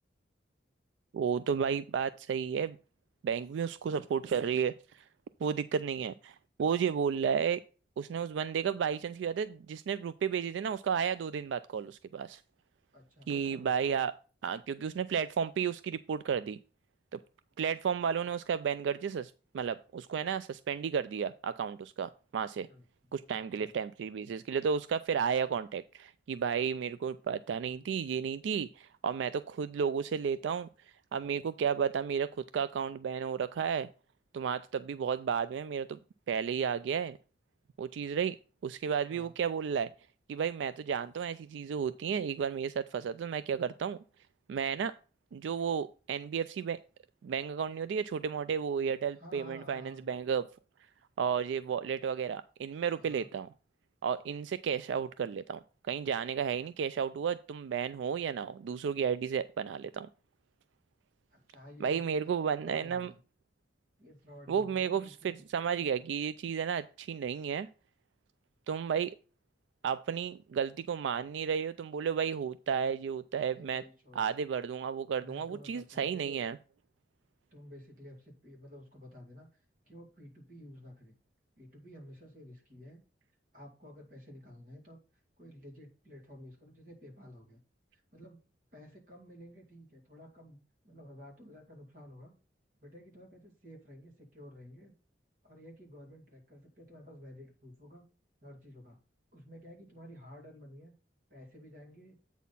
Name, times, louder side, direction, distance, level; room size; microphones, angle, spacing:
voice 1, 1.1-2.8 3.2-5.0 5.4-7.6 8.0-12.4 13.3-14.1 14.4-16.6 17.1-17.2 17.6-22.7 23.1-30.7 31.1-33.9 34.3-36.0 36.3-37.2 37.8-38.4 38.6-39.9 40.3-44.0 44.5-44.9 45.3-46.8 47.2-50.5 51.2-53.5 54.0-55.6 55.9-60.1 61.8-63.1 64.5-67.7 68.7-69.2 69.8-73.8 74.2-76.6, right 7 dB, 90° right, 0.3 m, -32 dB
voice 2, 12.9-13.8 22.7-22.8 23.5-23.7 39.1-39.3 49.2-50.1 52.9-53.3 61.3-63.2 64.0-65.5 73.5-74.3 75.2-76.2 77.5-79.5 79.9-81.1 81.6-83.0 83.5-85.0 85.4-87.6 87.9-88.4 88.7-90.6 90.8-92.3 92.8-94.9 95.4-98.1 98.4-99.0 99.3-100.9 101.3-102.2, equal, 50° right, 2.5 m, -52 dB
8.3 x 4.2 x 5.4 m
head